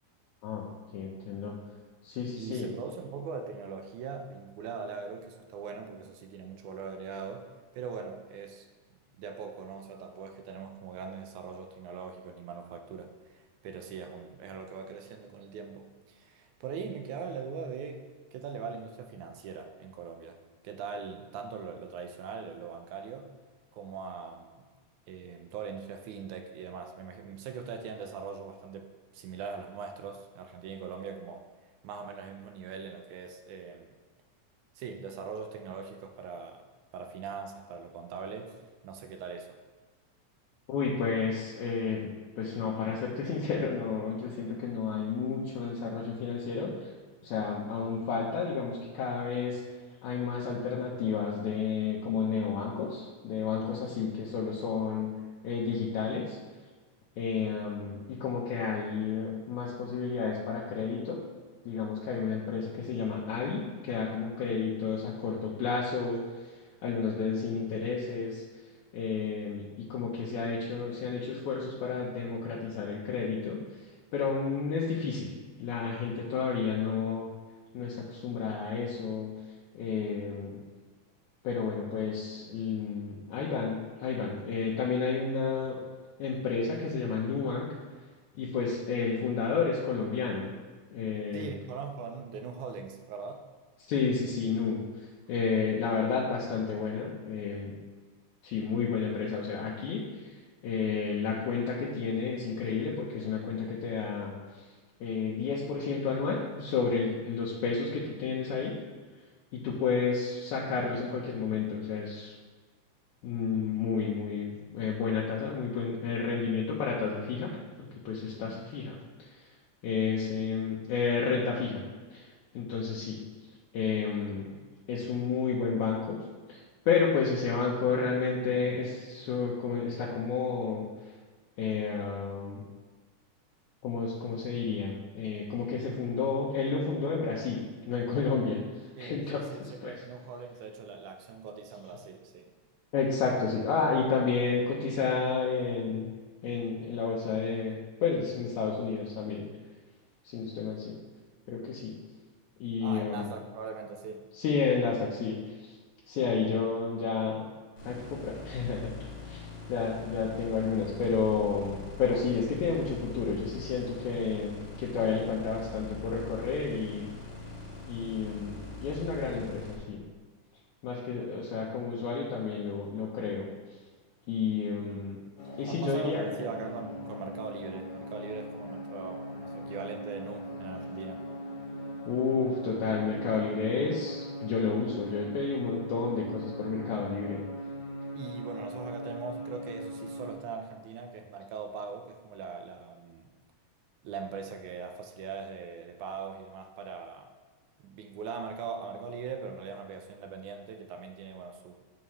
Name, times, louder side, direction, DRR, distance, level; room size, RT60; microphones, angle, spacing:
voice 1, 0.4-1.6 2.0-2.7 40.7-46.9 47.2-55.1 55.4-56.4 57.2-61.2 61.7-68.4 68.9-75.3 75.6-77.3 77.7-80.6 81.4-85.8 86.2-87.8 88.4-90.5 90.9-91.6 93.9-97.8 98.4-104.7 105.0-108.8 109.5-112.4 113.2-119.5 119.8-121.8 122.1-122.3 122.5-123.2 123.7-124.6 124.9-131.1 131.6-132.6 133.8-139.9 142.9-146.2 146.4-149.5 150.2-151.0 151.5-152.0 152.6-153.3 154.3-155.8 156.1-157.4 157.8-167.1 167.9-170.0 170.8-173.5 174.3-175.2 175.6-176.2 182.1-187.5, left 5 dB, 75° left, -4 dB, 2.1 m, -31 dB
voice 2, 2.4-8.7 9.2-20.4 20.6-23.4 23.7-24.7 25.1-31.4 31.8-33.9 34.8-36.6 36.9-38.6 38.8-39.6 91.3-93.5 95.3-95.4 118.3-118.6 139.0-142.5 152.8-154.3 174.9-175.1 175.7-181.2 188.1-193.3 194.0-197.3 197.8-201.8, right 5 dB, 80° right, 5 dB, 2.0 m, -41 dB
sound 1, 157.8-169.8, left 3 dB, 40° left, 1.8 m, -43 dB
sound 2, 175.4-190.3, equal, 90° left, 3.2 m, -40 dB
8.5 x 7.2 x 3.1 m, 1.4 s
omnidirectional pair, 3.7 m